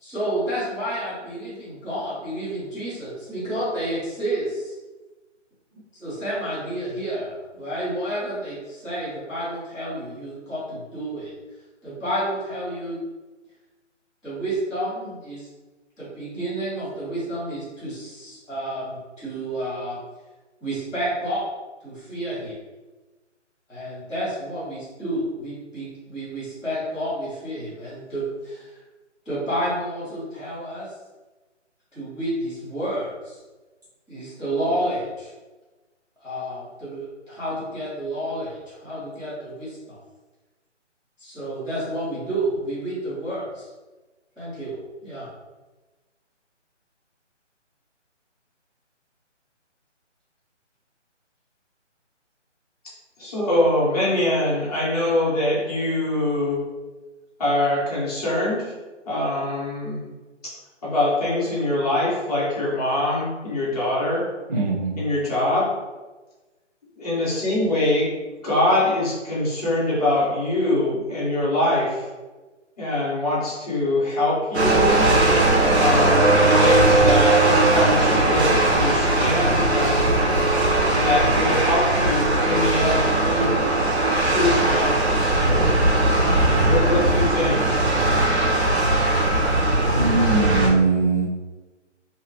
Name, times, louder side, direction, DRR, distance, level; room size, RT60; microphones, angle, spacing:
voice 1, 0.0-4.7 5.9-11.3 11.8-13.0 14.2-15.5 16.0-20.0 20.6-21.5 21.8-22.5 23.7-28.7 29.2-30.9 31.9-33.4 34.1-35.3 36.2-40.0 41.2-43.7 44.4-44.7 45.0-45.3, right 1 dB, ahead, -25 dB, 0.8 m, -30 dB
voice 2, 53.2-56.6 57.4-58.7 59.0-60.1 60.4-60.5 60.8-64.3 65.0-65.7 67.0-68.1 68.4-72.1 72.8-75.1 75.7-80.0 80.9-83.6 84.2-85.0 85.3-85.7 86.6-87.7, left 1 dB, 30° left, -7 dB, 1.2 m, -23 dB
voice 3, 64.5-65.0 89.9-91.3, right 3 dB, 30° right, -9 dB, 0.8 m, -21 dB
sound 1, 74.5-90.7, right 2 dB, 60° right, 1.1 m, -19 dB
3.2 x 2.9 x 2.9 m, 1.2 s
figure-of-eight pair, 165°, 37 cm